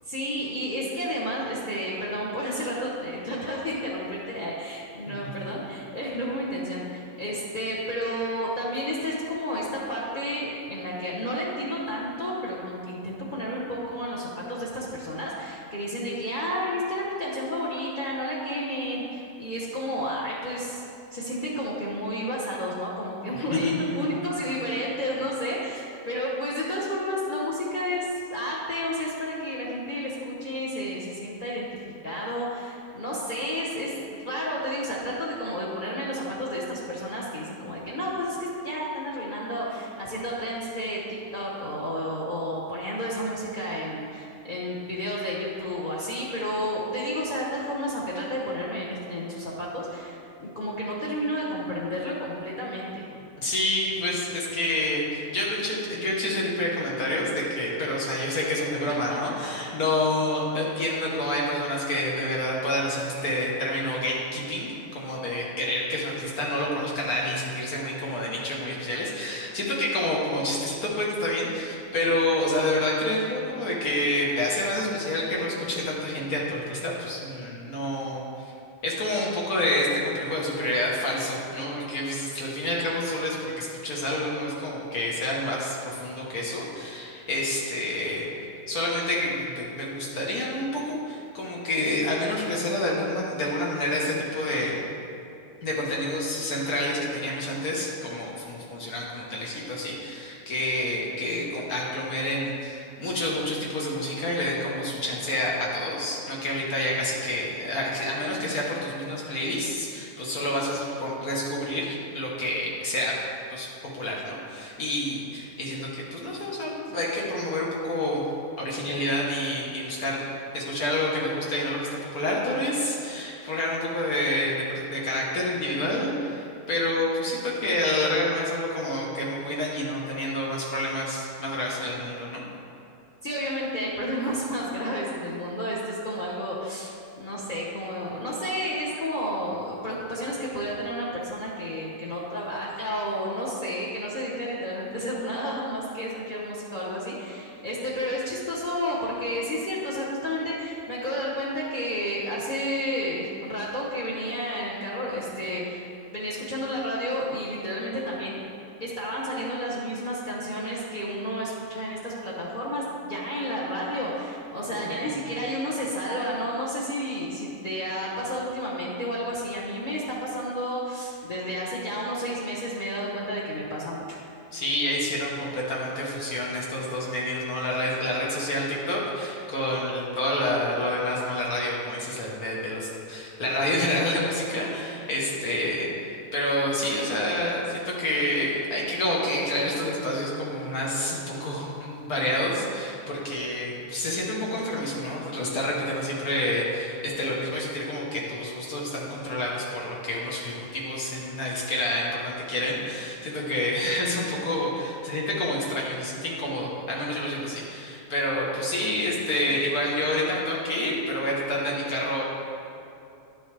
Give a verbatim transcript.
Sí, y es que además, este, perdón por hace rato eh, tratar de interrumpirte, eh, no, perdón, eh, no hubo intención, este, pero también esta es como esta parte en la que no la entiendo tanto, pero como que intento ponerme un poco en los zapatos de estas personas que dicen de que, ay, esta es mi canción favorita, no la quemen, y es como, ay, pues, se sienten como que muy basados, ¿no? Como que muy únicos y diferentes, no sé, pero pues de todas formas la música es arte, o sea, es para que la gente la escuche, se, se sienta identificado, no sé, es, es raro, te digo, o sea, trato de como de ponerme en los zapatos de estas personas que dicen como de que no, pues es que ya están arruinando, haciendo trends de TikTok o, o, o poniendo esa música en, en videos de YouTube o así, pero te digo, o sea, de todas formas, aunque trate de ponerme en, en sus zapatos, como que no termino de comprenderlo completamente. Sí, pues es que yo de hecho, yo he hecho ese tipo de comentarios de que, pero o sea, yo sé que son de broma, ¿no? No, no entiendo cómo hay personas que de verdad puedan hacer este término gatekeeping, como de querer que su artista no lo conozca nadie y sentirse muy como de nicho, muy especiales. Siento que como, como chistecito pues está bien, pero, o sea, de verdad creo como de que te hace más especial que no escuche tanta gente a tu artista, pues mm, no. Es como un poco de este complejo de superioridad falso, ¿no? Porque pues, al fin y al cabo solo es porque escuchas algo, no es como que sea más profundo que eso. Este, solamente que me me gustaría un poco como que al menos regresara de alguna, de alguna manera este tipo de, de contenidos centrales que teníamos antes, como fun- funcionaban como Telecito, así, que, que con- aglomeren muchos, muchos tipos de música y le den como su chance a, a todos, no que ahorita ya casi que, a, a menos que sea por tus mismas playlists, pues solo vas a por- descubrir lo que sea pues, popular, ¿no? Y, y siento que, pues no sé, o sea, hay que promover un poco originalidad y, y buscar escuchar algo que nos guste y no lo que está popular, tal vez, forjar un poco de, de- de carácter individual, pero pues siento que a la larga no es algo como que muy dañino, teniendo más problemas más graves en el mundo, ¿no? Sí, obviamente hay problemas más graves en el mundo. Esto es como algo, no sé, como, no sé, es como preocupaciones que podría tener una persona que, que no trabaja o no sé, que no se dedica literalmente a hacer nada más que escuchar música o algo así. Este, pero es chistoso porque sí es cierto, o sea, justamente me acabo de dar cuenta que hace rato que venía en el carro, este, venía escuchando la radio y literalmente también estaban saliendo las mismas canciones que uno escucha en estas plataformas, ya en la radio. O sea, ya ni siquiera hay uno se salva, ¿no? No sé si, si te ha pasado últimamente o algo así. A mí me está pasando desde hace ya unos seis meses, me he dado cuenta de que me pasa mucho. Sí, ya hicieron completamente fusión estos dos medios, ¿no? La red, la red social TikTok con todo la- lo demás, ¿no? La radio, como dices, de, de los, la radio general de música. Este, pero sí, o sea, siento que hay que como que crear estos espacios como más, un poco variados, porque se siente un poco enfermizo, ¿no? Lo estar repitiendo siempre este, lo mismo y sentir como que tus gustos están controlados por lo que unos ejecutivos en una disquera importante quieren. Siento que es un poco, se siente como extraño, se siente incómodo, al menos yo lo siento así. Pero pues sí, este, igual yo ahorita me tengo que ir, pero voy a tratar de mi carro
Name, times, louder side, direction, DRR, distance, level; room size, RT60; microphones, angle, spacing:
voice 1, 0.1-20.8 21.1-31.7 32.0-41.0 41.3-53.1 58.9-59.2 133.2-155.8 156.1-158.4 158.8-174.2, equal, 35° left, -6 dB, 1.0 m, -31 dB
voice 2, 23.3-24.2 53.4-78.5 78.8-88.3 88.7-94.8 95.6-113.2 113.5-118.2 118.6-120.3 120.5-132.4 164.6-165.1 174.5-212.2, left 1 dB, 75° left, -3 dB, 1.8 m, -28 dB
10.5 x 6.3 x 3.3 m, 2.7 s
omnidirectional pair, 1.6 m